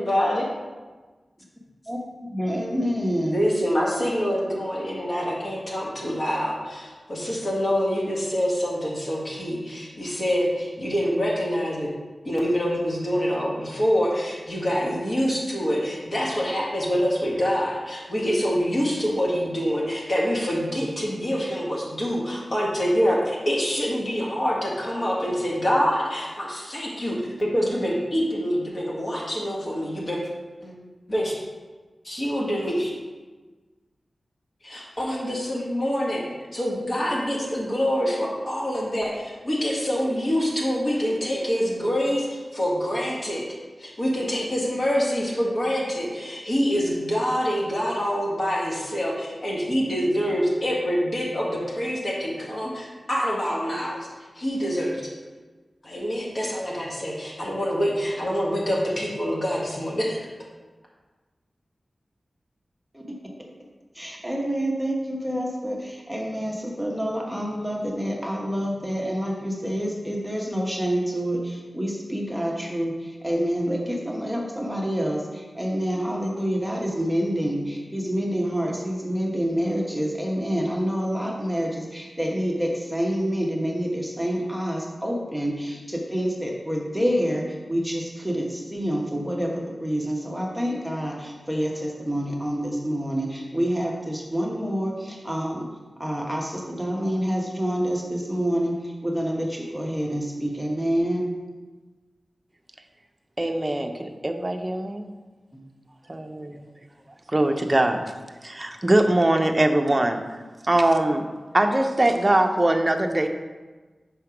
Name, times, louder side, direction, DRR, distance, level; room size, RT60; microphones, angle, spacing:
voice 1, 0.0-0.4 3.3-11.9 12.3-30.2 30.6-30.7 31.1-31.3 32.0-32.9 34.6-36.2 36.5-43.4 43.8-54.1 54.4-55.1 55.8-60.2, equal, 50° left, -4 dB, 1.7 m, -25 dB
voice 2, 1.9-3.4 62.9-63.2 63.9-95.7 96.0-101.2 105.5-105.6, equal, ahead, -2 dB, 1.1 m, -27 dB
voice 3, 103.4-105.0 106.1-106.6 107.3-108.0 108.4-110.2 110.6-111.3 111.5-113.3, right 1 dB, 30° right, 5 dB, 0.6 m, -22 dB
5.7 x 3.4 x 5.8 m, 1.3 s
cardioid pair, 55°, 0 cm